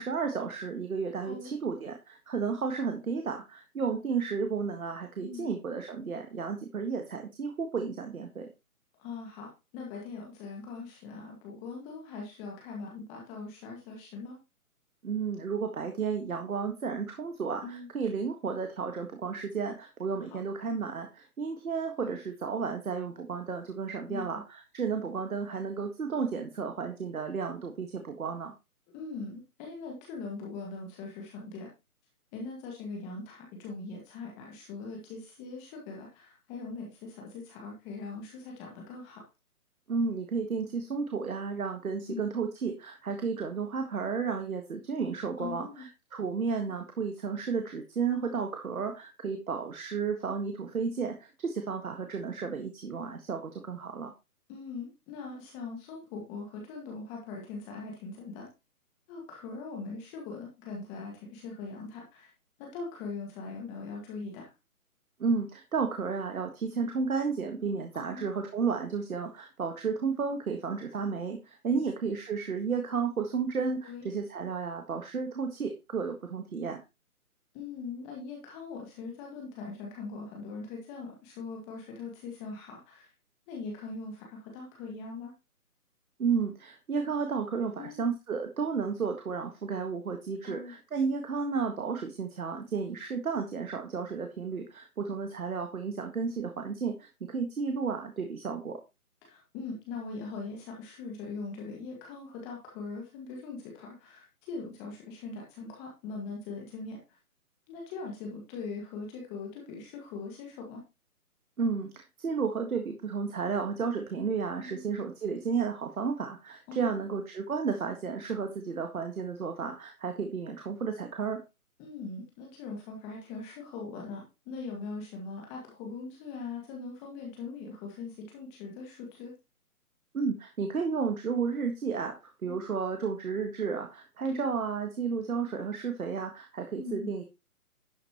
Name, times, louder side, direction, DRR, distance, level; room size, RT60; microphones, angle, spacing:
voice 1, 0.0-8.5 15.0-28.5 39.9-54.1 65.2-76.8 86.2-98.8 111.6-121.4 130.1-137.2, right 5 dB, 65° right, 5 dB, 1.8 m, -32 dB
voice 2, 1.2-1.6 5.2-5.5 9.0-14.4 17.6-17.9 22.0-22.2 24.1-24.4 28.9-31.7 32.3-39.2 42.1-42.2 45.4-45.9 54.5-58.5 59.1-62.3 62.6-64.5 67.9-68.3 73.8-74.2 77.5-83.1 83.5-85.3 87.7-88.0 90.4-90.7 99.2-107.0 107.7-110.8 114.6-114.8 116.7-117.0 121.8-129.3 132.4-132.6 134.2-134.4 136.8-137.1, left 4 dB, 15° left, 0 dB, 1.9 m, -41 dB
12.0 x 7.4 x 3.0 m, 0.26 s
hypercardioid pair, 155°, 45 cm